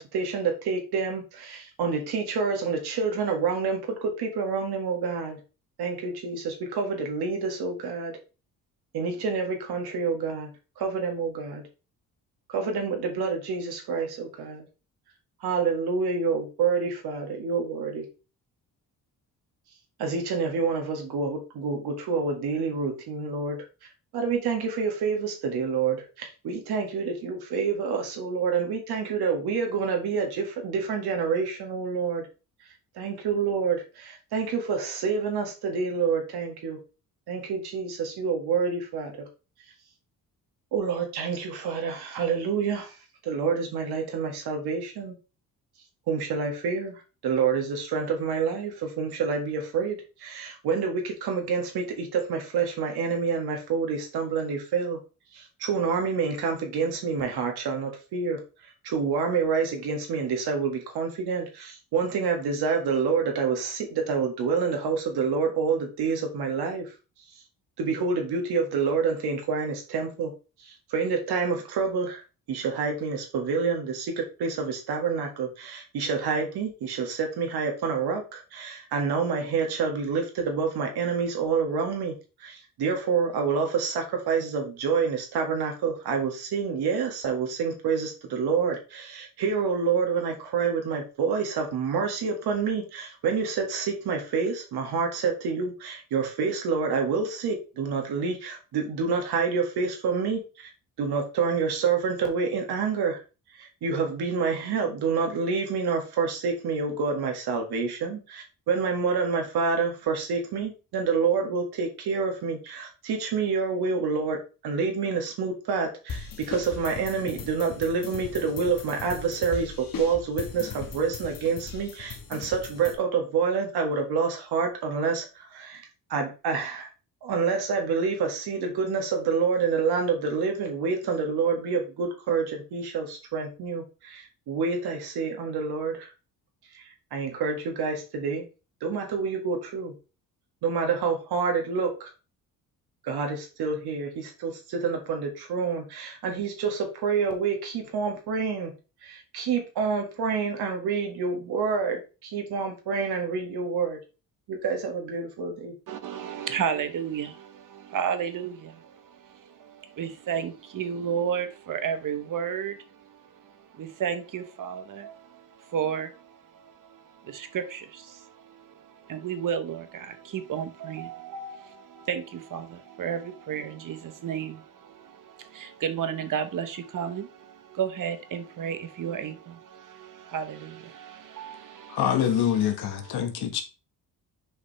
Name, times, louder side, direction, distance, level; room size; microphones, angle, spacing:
voice 1, 0.0-5.4 5.8-8.2 8.9-11.6 12.5-14.6 15.4-18.1 20.0-23.7 24.1-32.3 33.0-36.8 37.3-39.3 40.7-43.0 43.2-45.2 46.1-55.0 55.3-66.9 67.8-70.3 70.6-72.2 72.5-82.2 82.4-100.7 101.0-103.2 103.6-126.9 127.2-136.1 136.7-138.4 138.8-139.9 140.6-142.1 143.0-148.7 149.0-154.0 154.5-155.7, right 5 dB, 80° right, 2.0 m, -28 dB
sound 1, 116.1-122.9, left 6 dB, 60° left, 1.7 m, -39 dB
voice 2, 155.9-182.3 182.6-183.1, right 8 dB, 55° right, 1.1 m, -33 dB
voice 3, 181.9-183.6, left 9 dB, 80° left, 1.5 m, -25 dB
6.6 x 5.2 x 3.3 m
cardioid pair, 110°, 38 cm